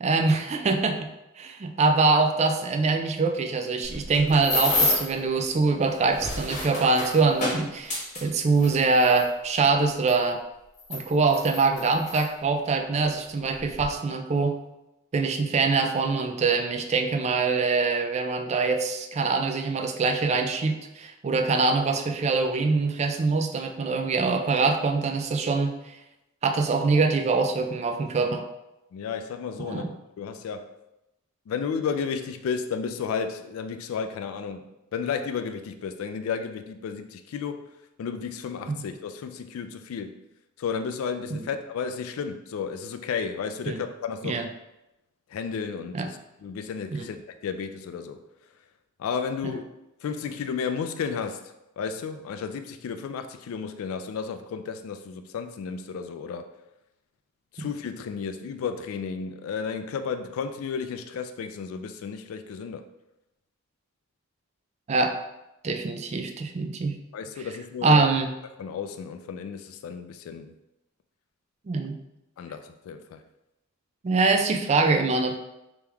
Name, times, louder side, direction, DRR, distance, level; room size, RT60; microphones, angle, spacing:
voice 1, 0.0-1.1 1.4-10.4 10.9-14.6 15.1-25.7 26.4-28.4 29.6-29.9 43.7-43.8 44.2-44.5 45.9-46.1 46.9-47.1 49.4-49.5 64.9-65.2 65.6-67.0 67.8-68.3 71.7-72.0 74.0-75.3, right 4 dB, 30° right, 6 dB, 0.3 m, -24 dB
sound 1, 3.8-5.2 5.9-9.3 10.1-10.2 10.8-12.3 13.0-13.2 13.5-13.9, left 2 dB, 35° left, 1.1 m, -29 dB
voice 2, 28.9-29.9 30.2-30.7 31.5-34.7 34.9-37.7 38.0-40.2 40.6-44.4 45.3-47.2 47.4-48.2 49.0-49.7 50.0-56.5 57.5-62.8 67.1-68.1 68.6-70.5 72.4-73.2, left 6 dB, 90° left, 8 dB, 0.3 m, -33 dB
3.5 x 3.0 x 3.4 m, 0.92 s
head